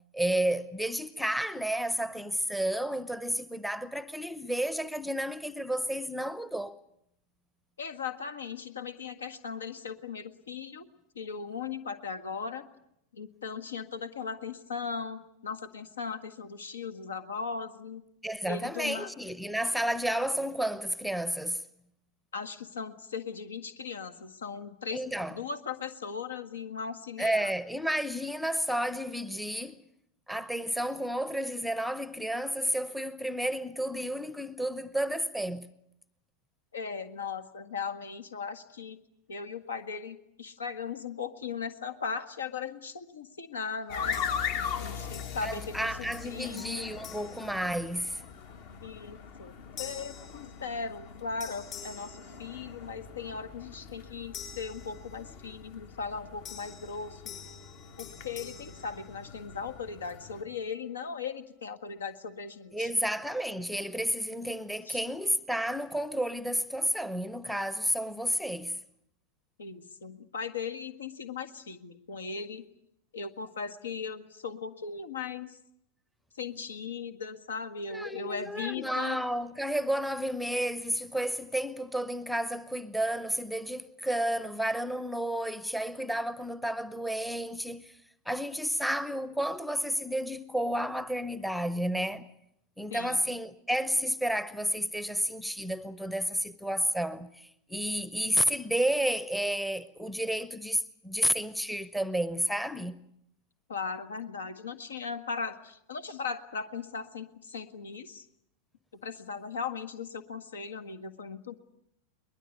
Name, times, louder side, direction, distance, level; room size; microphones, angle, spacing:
voice 1, 0.1-6.7 18.2-21.7 24.9-25.4 27.2-29.8 30.3-35.7 45.4-48.2 62.7-68.8 77.9-88.0 88.3-92.3 92.8-103.0, equal, ahead, 0.9 m, -31 dB
voice 2, 7.8-10.9 11.1-12.6 13.1-18.0 18.5-19.1 22.3-25.0 25.3-27.5 36.7-39.0 39.3-44.2 44.8-46.9 48.8-57.2 58.0-62.9 64.9-65.0 69.6-72.6 73.1-75.6 76.3-79.2 92.9-93.2 103.7-108.3 108.9-111.6, left 5 dB, 70° left, 1.7 m, -38 dB
sound 1, 43.9-60.4, left 7 dB, 50° left, 2.4 m, -41 dB
sound 2, 44.1-44.8 45.1-45.8 46.1-48.3 48.8-49.1 49.8-51.1 51.4-53.0 54.3-55.5 56.4-59.7, left 7 dB, 30° left, 7.8 m, -48 dB
23.0 x 20.5 x 9.6 m
figure-of-eight pair, 90°, 0 cm